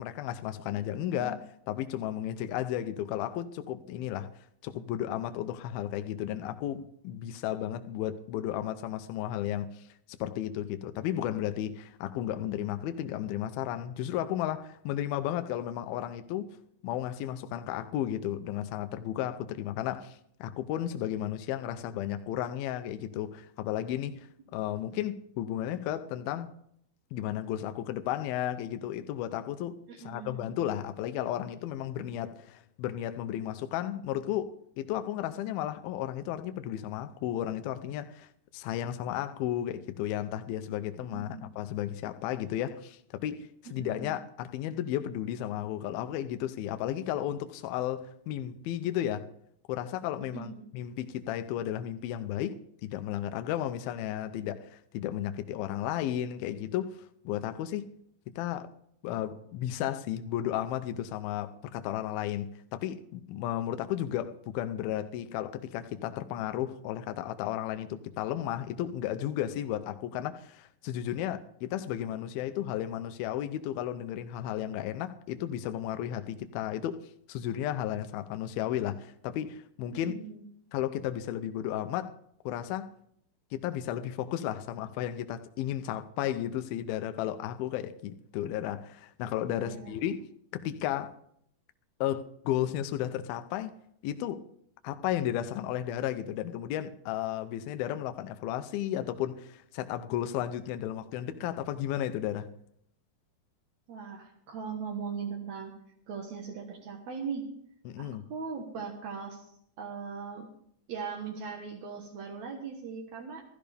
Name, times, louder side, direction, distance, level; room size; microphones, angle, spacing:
voice 1, 0.0-1.4 1.7-4.3 4.6-9.8 10.2-16.5 16.8-24.3 24.5-26.5 27.1-49.3 49.7-57.9 58.4-58.7 59.0-77.0 77.3-80.1 80.7-82.1 82.5-82.9 83.5-90.2 90.5-91.1 92.0-93.7 94.0-94.4 94.8-102.5 107.9-108.3, left 11 dB, 80° left, 2.2 m, -34 dB
voice 2, 29.9-30.5 41.1-41.5 43.8-44.1 50.3-50.7 79.9-80.5 89.5-90.0 103.9-105.7 106.1-107.5 108.0-110.5 110.9-113.4, right 6 dB, 70° right, 1.7 m, -39 dB
19.0 x 12.0 x 3.4 m
omnidirectional pair, 5.2 m